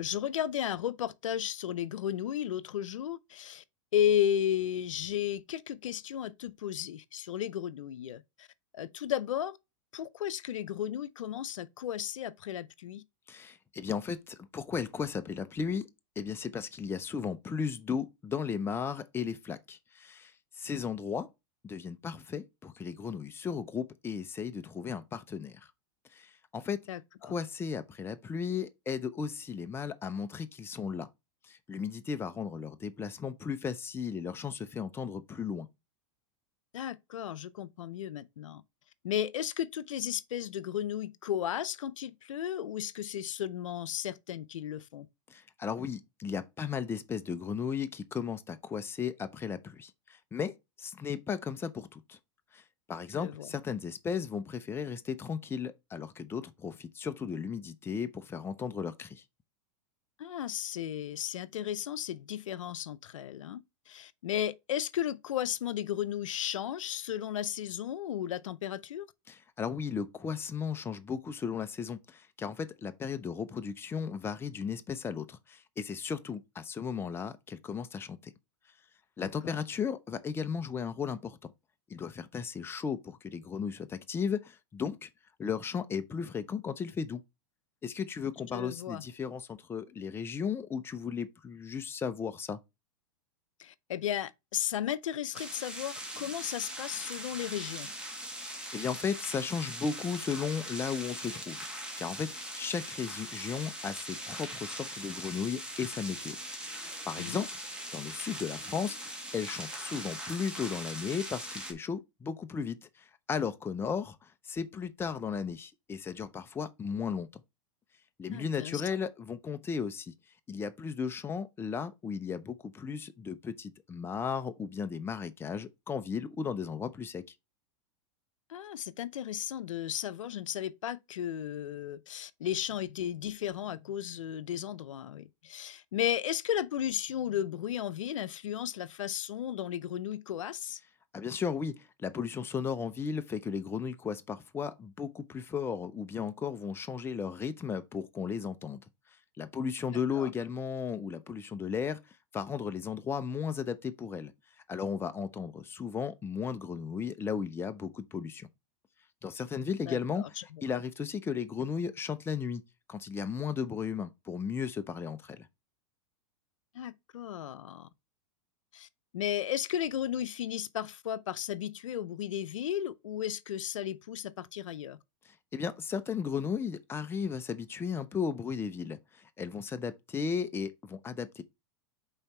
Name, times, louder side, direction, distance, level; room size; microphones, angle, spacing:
voice 1, 0.0-3.6 3.9-8.5 8.7-9.6 9.9-13.0 26.9-27.3 36.7-38.6 39.0-45.1 53.2-53.5 60.2-69.1 79.2-79.6 88.5-89.0 93.6-97.9 107.2-107.4 118.3-118.8 128.5-140.8 150.2-150.3 159.9-160.6 166.7-167.9 168.7-168.9 169.1-175.0, left 10 dB, 90° left, 0.5 m, -34 dB
voice 2, 13.3-15.9 16.2-20.3 20.6-21.3 21.6-25.7 26.1-26.8 27.2-31.1 31.5-35.7 45.3-52.2 52.5-52.6 52.9-59.2 69.3-78.3 79.2-81.4 81.9-85.1 85.4-87.2 87.8-92.6 98.4-101.6 102.0-106.4 107.1-107.5 107.9-114.2 114.4-117.3 118.2-120.1 120.5-127.2 141.1-148.8 149.4-152.0 152.3-154.3 154.7-158.5 159.2-160.2 160.6-162.6 162.9-165.5 175.5-181.4, left 6 dB, 15° left, 0.6 m, -35 dB
sound 1, 95.3-111.7, right 1 dB, 5° right, 1.5 m, -41 dB
5.6 x 4.1 x 4.3 m
hypercardioid pair, 130°, 16 cm